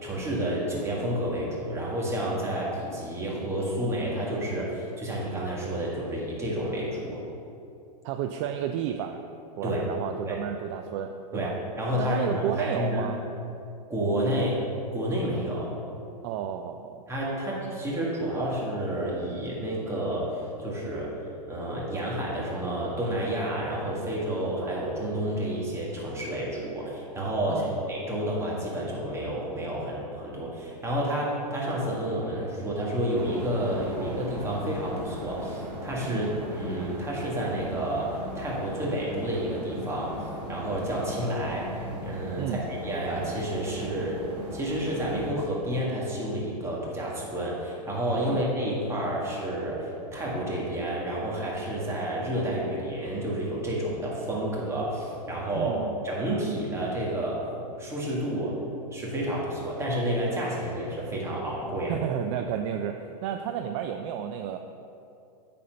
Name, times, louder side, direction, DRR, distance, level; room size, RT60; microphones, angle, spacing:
voice 1, 0.0-7.2 9.6-9.8 10.2-10.4 11.3-13.1 13.9-14.7 14.9-15.7 17.1-21.1 21.5-44.2 44.5-55.7 56.0-57.4 57.8-58.5 58.9-62.0, right 1 dB, 15° right, -5 dB, 1.8 m, -30 dB
voice 2, 8.0-9.2 9.6-11.6 11.9-13.2 16.2-17.0 27.5-27.8 36.0-36.3 42.4-42.6 48.3-48.4 55.5-56.0 61.9-64.6, right 9 dB, 45° right, 6 dB, 0.4 m, -32 dB
sound 1, 33.1-45.3, equal, 70° right, 1.8 m, -38 dB
8.6 x 4.3 x 5.3 m, 2.6 s
hypercardioid pair, 125°, 21 cm